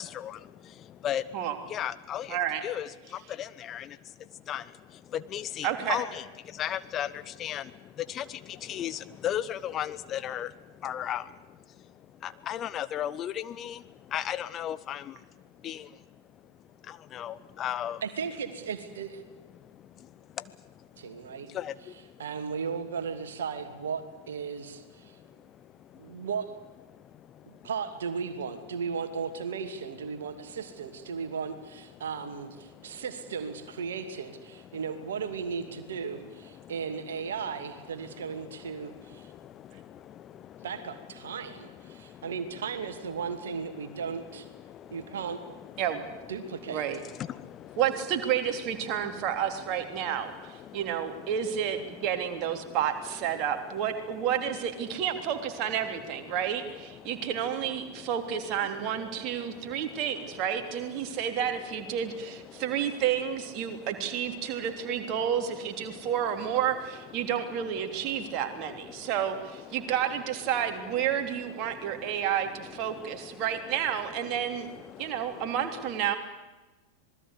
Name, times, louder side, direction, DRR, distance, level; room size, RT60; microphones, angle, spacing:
voice 1, 0.0-1.4 1.6-2.4 2.6-16.0 16.8-18.0 19.6-22.2 25.0-26.3 26.9-27.6 32.7-33.0 34.7-34.8 36.6-36.7 38.3-40.7 41.2-42.3 43.8-44.0 44.6-45.2 45.8-45.9 46.9-47.8 48.8-49.5 49.8-51.3 52.6-52.8 56.9-57.5 57.8-58.1 58.6-58.7 59.0-60.4 61.0-61.3 62.5-62.9 63.6-63.9 64.2-64.7 65.8-66.1 67.2-67.3 67.8-69.1 69.6-69.9 71.0-71.2 71.6-73.4 74.2-75.6, left 11 dB, 30° left, 15 dB, 0.8 m, -39 dB
voice 2, 2.3-2.6 5.6-6.0 45.8-46.0 46.7-47.0 47.8-74.7 75.0-76.2, right 9 dB, 40° right, 5 dB, 3.3 m, -30 dB
voice 3, 18.0-19.2 21.0-21.5 22.2-25.2 26.0-26.6 27.5-39.3 40.6-44.5 44.9-45.4 46.3-46.8, right 6 dB, 65° right, 8 dB, 2.6 m, -36 dB
26.5 x 20.5 x 8.2 m, 1.1 s
figure-of-eight pair, 90°, 0 cm